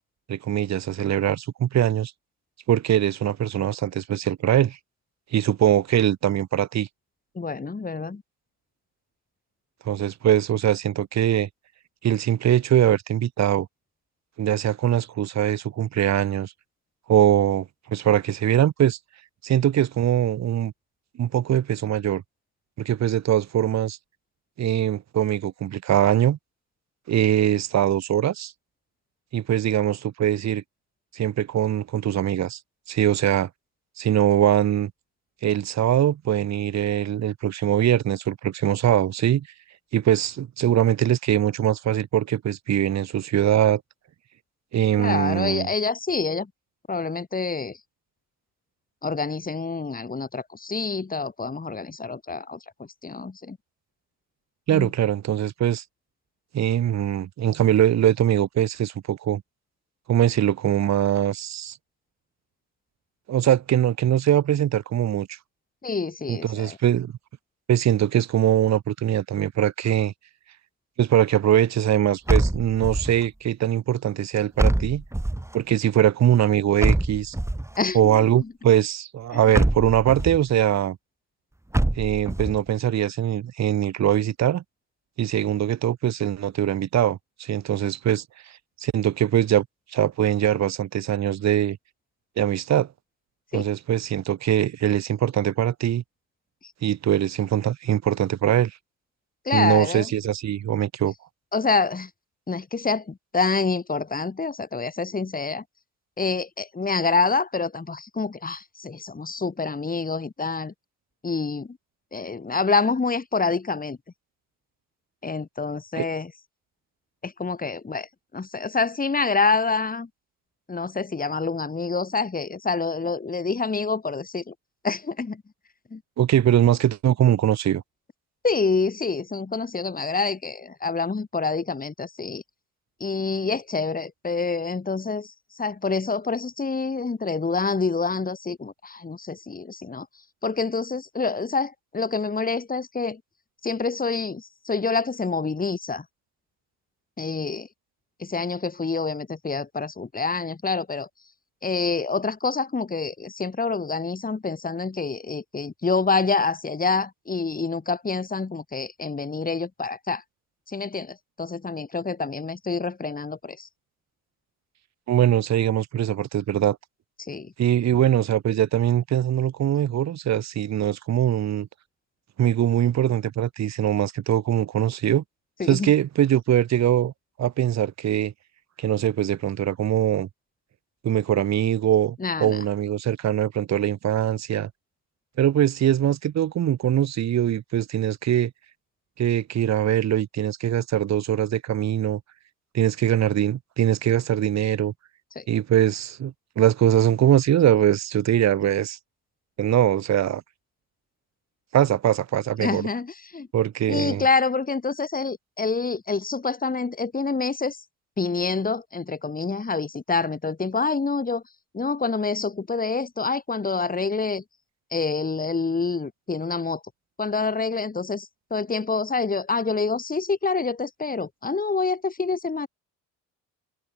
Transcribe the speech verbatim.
entre comillas, a celebrar su cumpleaños, es porque eres una persona bastante especial para él. Y supongo que él también para ti. Bueno, ¿verdad? Entonces, pues, o sea, siento que el simple hecho de haberte invitado, ya sea con la excusa de su cumpleaños o pues para que se vieran, pues siento que es como un, un poco de peso mayor, porque pues de todas formas, eh, tu amigo cumple cada año, eh, está a dos horas y pues digamos tú puedes ir siempre con, con tus amigas, sí, o sea, si no van el sábado, pueden ir el, el próximo viernes o el próximo sábado, sí, y pues seguramente les quede mucho más fácil porque pues viven en su ciudad. Claro, ella, em, ella sí, ella probablemente organicen alguna otra cosita o podamos organizar otra, otra cuestión, sí. Claro, Mm. claro, entonces pues, em, en cambio lo, de lo de tu amigo pues es un poco, ¿cómo decirlo? Como más, o sea, que no, que no se va a presentar como mucho. Sí, sí, sí. Entonces pues, pues siento que es como una oportunidad también para que, pues para que aproveches. Además, pues no sé qué tan importante sea él para ti, porque si fuera como un amigo X o algo, pues a ver, por una parte, o sea, eh, pues no pensarías en, ir- en irlo a visitar. Y segundo que todo, pues él no te hubiera invitado, ¿sí? Entonces, pues siento que pues ya, ya pueden llevar bastantes años de, de amistad. Sí, Entonces, pues siento que él es importante para ti y tú eres importa- importante para él. No sé claro. si es así o me equivoco. O sea, no es que sea tan importante, o sea, te voy a ser sincera. Eh, eh, me agrada, pero tampoco es como que, ah, sí, somos súper amigos y tal. Y eh, hablamos muy esporádicamente. Eh, Entonces, es como que, bueno, no sé, o sea, sí me agrada, no sé si llamarlo un amigo, ¿sabes? Que, o sea, lo, lo- le dije amigo por decirlo. ok, pero es más que todo como un conocido. Sí, sí, es un conocido que me agrada y que hablamos esporádicamente así. Y es chévere. eh, entonces, ¿sabes? Por eso, por eso estoy entre dudando y dudando, así como que, ay, no sé si ir, si no. Porque entonces, lo- ¿sabes? Lo que me molesta es que siempre soy, soy yo la que se moviliza. Eh, ese año que fui, obviamente fui a- para su cumpleaños, claro, pero eh, otras cosas como que siempre organizan pensando en que, eh, que yo vaya hacia allá y, y nunca piensan como que en venir ellos para acá. ¿Sí me entiendes? Entonces también creo que también me estoy refrenando por eso. Bueno, o sea, digamos por esa parte es verdad. Sí, Y, y bueno, o sea, pues ya también pensándolo como mejor, o sea, si no es como un amigo muy importante para ti, sino más que todo como un conocido. O sea, es sí. que pues yo puedo haber llegado a pensar que, que no sé, pues de pronto era como tu mejor amigo o Nada, nada. un amigo cercano de pronto de la infancia, pero pues sí es más que todo como un conocido y pues tienes que, que, que ir a verlo y tienes que gastar dos horas de camino, tienes que ganar din- tienes que gastar dinero Sí. y pues las cosas son como así, o sea, pues yo te diría, pues no, o sea, pasa, pasa, pasa mejor, Sí, porque claro, porque entonces él, él, él supuestamente, él tiene meses viniendo, entre comillas, a visitarme todo el tiempo. Ay, no, yo, no, cuando me desocupe de esto, ay, cuando arregle, él, él tiene una moto. Cuando arregle, entonces todo el tiempo, ¿sabes? Yo, ah, yo le digo, sí, sí, claro, yo te espero. Ah, no, voy este fin de semana.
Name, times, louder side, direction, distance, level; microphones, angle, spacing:
voice 1, 0.3-2.1 2.7-4.8 5.3-6.9 9.8-11.5 12.0-13.7 14.4-16.5 17.1-19.0 19.4-20.7 21.2-22.2 22.8-24.0 24.6-26.4 27.1-28.5 29.3-30.6 31.1-32.6 32.9-33.5 34.0-34.9 35.4-39.5 39.9-43.8 44.7-45.7 54.7-55.8 56.5-59.4 60.1-61.8 63.3-65.4 66.3-67.1 67.7-70.1 71.0-75.0 75.5-77.3 77.9-81.0 82.0-84.6 85.2-88.2 88.8-89.6 89.9-91.8 92.4-92.9 93.5-96.0 96.8-98.7 99.5-101.1 115.9-116.1 126.2-127.8 165.1-166.8 167.6-171.7 172.4-175.2 175.7-177.1 177.4-178.3 178.8-180.3 181.0-184.7 185.4-188.5 189.2-192.2 192.7-194.9 195.5-199.0 199.6-200.4 201.7-202.9 203.5-204.2, right 11 dB, 50° right, 1.2 m, -22 dB
voice 2, 7.3-8.2 45.0-46.5 46.9-47.8 49.0-52.6 53.0-53.6 54.7-54.9 65.8-66.8 77.8-78.5 93.5-93.7 99.4-100.1 101.5-102.1 102.5-105.6 106.2-110.7 111.2-111.7 112.1-114.0 115.2-116.3 117.2-118.1 118.3-120.1 120.7-124.5 124.8-125.4 125.9-126.0 128.4-132.4 133.0-135.3 135.6-140.1 140.4-143.2 143.6-146.0 147.2-147.7 148.2-151.1 151.6-160.2 160.7-163.7 167.2-167.5 175.6-175.9 182.2-182.6 195.3-195.4 202.6-203.5 203.9-207.8 208.2-211.4 211.7-214.4 214.9-216.8 217.2-222.7, left 4 dB, 25° left, 2.9 m, -27 dB
sound 1, 72.3-73.2 74.6-75.5 76.8-77.8 79.5-80.4 81.7-82.6, right 1 dB, 10° right, 3.2 m, -23 dB
supercardioid pair, 65°, 36 cm